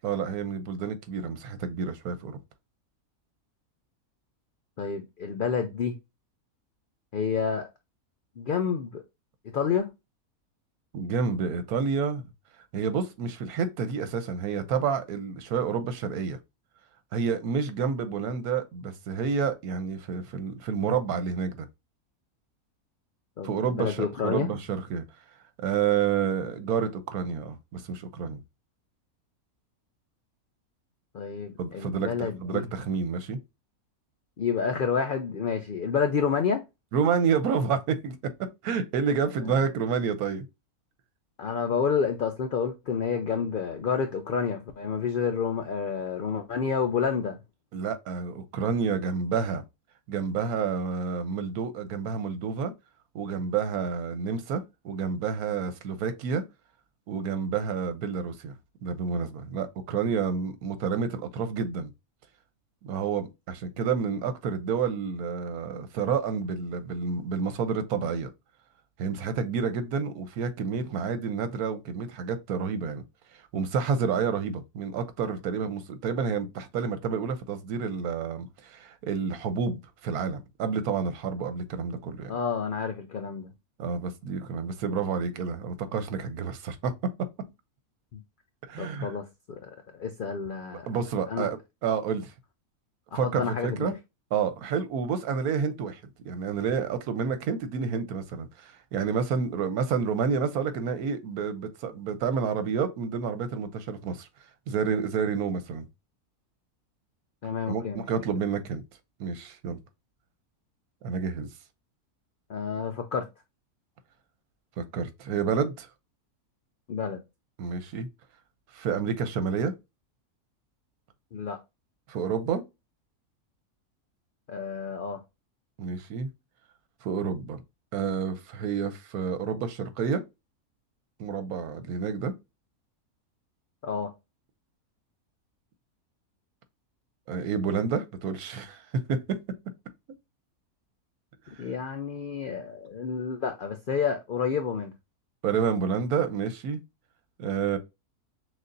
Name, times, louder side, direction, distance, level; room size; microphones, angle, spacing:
voice 1, 0.0-2.4 10.9-12.2 12.7-16.4 17.1-21.7 23.4-25.0 25.6-28.4 31.6-33.4 36.9-40.5 47.7-49.6 50.1-52.7 53.1-56.5 57.1-58.5 58.8-61.9 62.8-68.3 69.0-73.0 73.5-82.3 83.8-86.9 88.6-89.1 90.9-92.3 93.1-93.9 94.3-104.3 104.7-105.9 107.7-108.8 109.2-109.8 111.0-111.5 114.8-115.9 117.6-118.1 118.7-119.7 122.1-122.6 125.8-126.3 127.0-127.6 127.9-130.2 131.2-132.3 137.3-139.4 141.5-141.7 145.4-146.8 147.4-147.8, right 6 dB, 85° right, 1.2 m, -29 dB
voice 2, 4.8-6.0 7.1-7.7 8.4-9.0 9.4-9.9 23.4-24.5 31.1-32.6 34.4-36.6 39.4-39.6 41.4-47.4 82.3-83.5 88.1-88.2 88.8-90.9 91.3-91.5 93.1-94.0 107.4-108.1 112.5-113.3 116.9-117.2 121.3-121.6 124.5-125.2 133.8-134.1 141.6-144.9, left 6 dB, 90° left, 0.4 m, -29 dB
6.2 x 2.4 x 2.5 m
omnidirectional pair, 1.5 m